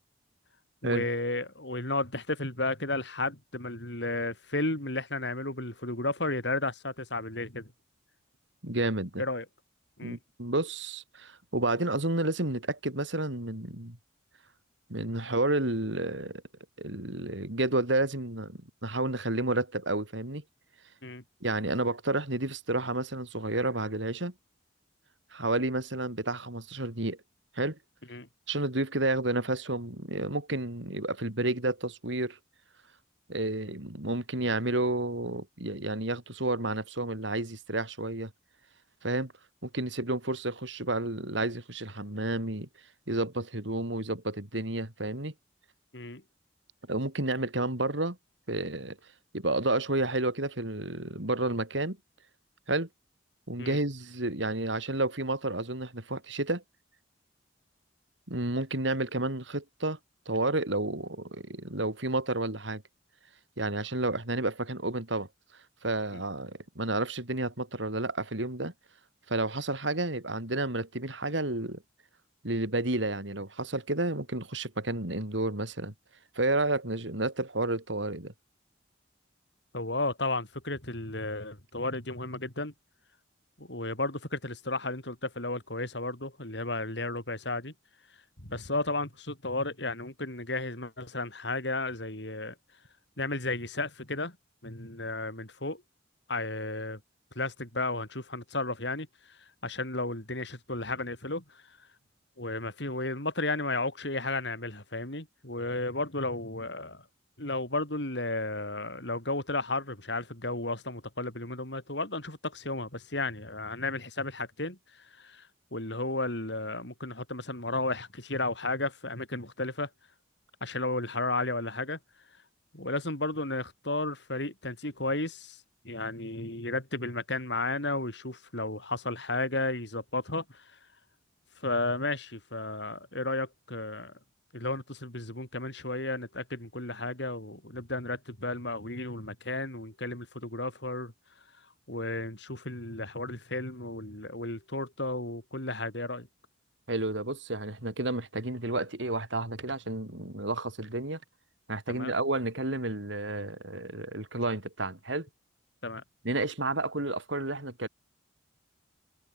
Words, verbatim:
و... حلو. ونقعد نحتفل بقى كده لحد ما الفيلم اللي احنا نعمله بالفوتوغرافر يتعرض على الساعة تسعة بالليل كده. جامد ايه ده. رأيك؟ مم. بص، وبعدين اظن لازم نتأكد مثلا من من حوار ال- الجدول ده، لازم نحاول نخليه مرتب قوي، فاهمني؟ مم. يعني انا بقترح نضيف استراحة مثلا صغيرة بعد العشاء، حوالي مثلا بتاع خمستاشر دقيقة. حلو. مم. عشان الضيوف كده ياخدوا نفسهم، ممكن يبقى في البريك ده التصوير، إيه، ممكن يعملوا يعني ياخدوا صور مع نفسهم اللي عايز يستريح شوية، فاهم؟ ممكن نسيب لهم فرصة يخش بقى، اللي عايز يخش الحمام ي- يظبط هدومه ويظبط الدنيا، فاهمني؟ مم. أو ممكن نعمل كمان بره، في يبقى إضاءة شوية حلوة كده في ال... بره المكان. حلو. مم. ونجهز يعني عشان لو في مطر، أظن احنا في وقت شتاء. ممكن نعمل كمان خطة طوارئ لو لو في مطر ولا حاجة، يعني عشان لو احنا هنبقى في مكان اوبن طبعا، مم. فما نعرفش الدنيا هتمطر ولا لأ في اليوم ده. فلو حصل حاجة يبقى عندنا مرتبين حاجة ل- للبديلة، يعني لو حصل كده ممكن نخش في مكان اندور مثلا. فايه رأيك نج- نرتب حوار الطوارئ ده؟ هو اه طبعا فكرة ال- الطوارئ دي مهمة جدا. وبرضه فكرة الاستراحة اللي انت قلتها في الأول كويسة برضه، اللي هي بقى اللي هي الربع ساعة دي. بس اه طبعا خصوص الطوارئ يعني ممكن نجهز مثلا حاجة زي، نعمل زي سقف كده من من فوق، ع- بلاستيك بقى، وهنشوف هنتصرف يعني، عشان لو الدنيا شتت ولا حاجة نقفله. وما في والمطر يعني ما يعوقش اي حاجة نعملها، فاهمني؟ وبرضه لو لو برضه ال- لو الجو طلع حر، مش عارف الجو اصلا متقلب اليومين دول، وبرضه هنشوف الطقس يومها، بس يعني هنعمل حساب الحاجتين. واللي هو ال- ممكن نحط مثلا مراوح كتيرة او حاجة في اماكن مختلفة، عشان لو الحرارة عالية ولا حاجة. ولازم برضو نختار فريق تنسيق كويس، يعني يرتب المكان معانا ويشوف لو حصل حاجة يظبطها. فماشي، فا ايه رأيك؟ آه، اللي هو نتصل بالزبون كمان شوية، نتأكد من كل حاجة، ونبدأ نرتب بقى المقاولين والمكان، ونكلم الفوتوغرافر، ونشوف الحوار الفيلم وال... والتورتة وكل حاجة. ايه رأيك؟ حلو ده. بص يعني احنا كده محتاجين دلوقتي ايه، واحدة واحدة كده عشان نلخص الدنيا. محتاجين تمام. الأول نكلم ال- الكلاينت بتاعنا. حلو. تمام. نناقش معاه بقى كل الأفكار اللي احنا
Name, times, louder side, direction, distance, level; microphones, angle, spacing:
voice 1, 0.8-7.7 9.2-9.5 10.0-10.2 21.0-21.2 28.1-28.3 45.9-46.2 53.6-53.8 66.1-66.2 79.7-82.7 83.6-87.7 88.5-92.5 93.2-94.4 94.6-95.8 96.3-97.0 97.4-99.1 99.6-101.4 102.4-107.0 107.4-114.8 115.2-115.4 115.7-119.9 120.6-122.0 122.7-125.6 125.8-130.6 131.6-134.1 134.5-141.1 141.9-146.3 151.9-152.1 155.8-156.0, left 2 dB, 65° left, 5.8 m, -33 dB
voice 2, 8.6-9.2 10.0-14.0 14.9-16.4 16.8-20.4 21.4-24.3 25.3-27.2 27.6-27.8 28.5-32.4 33.3-38.3 39.0-39.3 39.6-42.7 43.1-45.3 46.9-48.2 48.5-49.0 49.3-52.0 52.7-52.9 53.5-56.6 58.3-60.0 60.3-62.8 63.6-65.3 65.8-68.7 69.3-71.8 72.4-75.9 76.4-78.3 146.9-151.2 151.7-155.3 156.2-157.9, right 2 dB, 75° right, 4.0 m, -31 dB
head